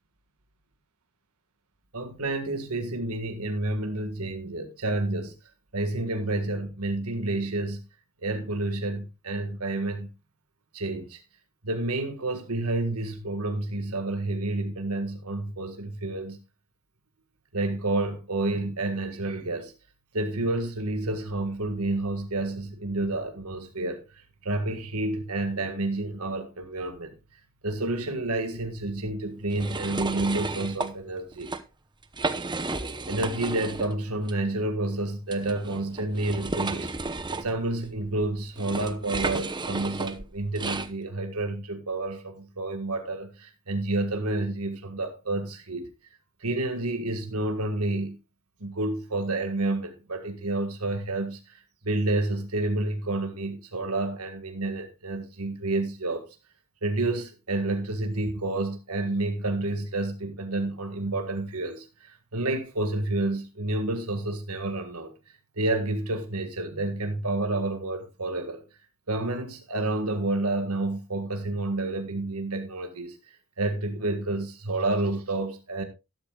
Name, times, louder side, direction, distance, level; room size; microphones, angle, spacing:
voice 1, 1.9-5.3 5.7-7.9 8.2-10.1 10.7-11.2 11.6-16.4 17.5-19.7 20.1-24.0 24.4-27.1 27.6-31.6 33.1-37.0 37.3-45.9 46.4-48.2 48.6-51.6 51.8-56.2 56.8-65.1 65.6-68.6 69.1-73.2 73.6-75.8, right 2 dB, 90° right, 1.7 m, -29 dB
sound 1, 29.5-30.9 31.3-31.6 32.0-33.9 34.2-34.3 35.3-40.9, right 3 dB, 20° right, 0.9 m, -33 dB
13.0 x 12.5 x 2.4 m
head